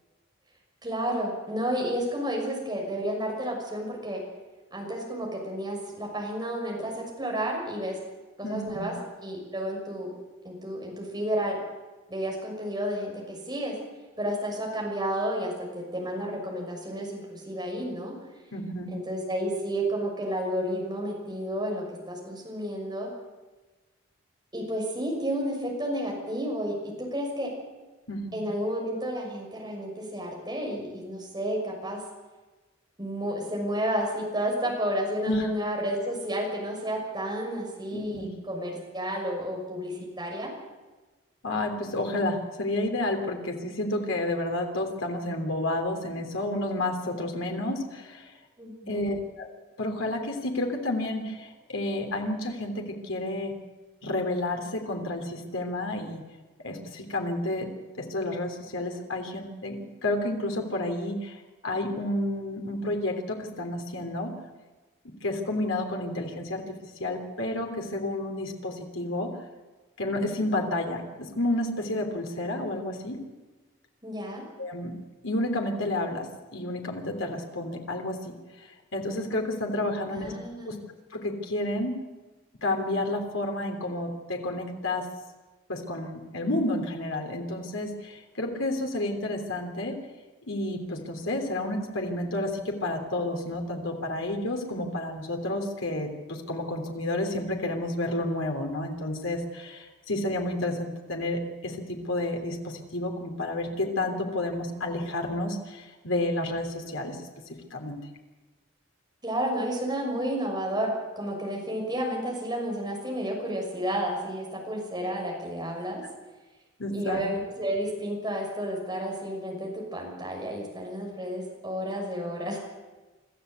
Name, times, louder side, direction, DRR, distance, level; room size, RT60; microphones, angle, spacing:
voice 1, 0.8-4.2 4.7-8.0 8.4-8.9 9.2-10.1 10.4-11.6 12.1-13.7 14.2-18.2 18.9-23.1 24.5-27.5 28.3-32.0 33.0-40.5 48.6-49.1 74.0-74.4 80.0-80.8 109.2-116.0 116.9-122.6, equal, 20° right, -1 dB, 6.4 m, -31 dB
voice 2, 8.4-8.9 18.5-18.9 28.1-28.4 35.3-35.5 37.9-38.3 41.4-48.3 48.9-49.5 49.8-53.6 54.0-56.2 56.6-57.7 58.0-64.3 65.0-69.3 70.0-73.2 74.6-74.9 75.2-78.4 78.9-80.3 80.7-80.8 81.1-82.0 82.6-85.1 85.7-90.0 90.5-107.2 107.5-108.0 116.8-117.2, left 1 dB, 85° left, 3 dB, 3.3 m, -30 dB
25.5 x 14.0 x 8.2 m, 1.2 s
head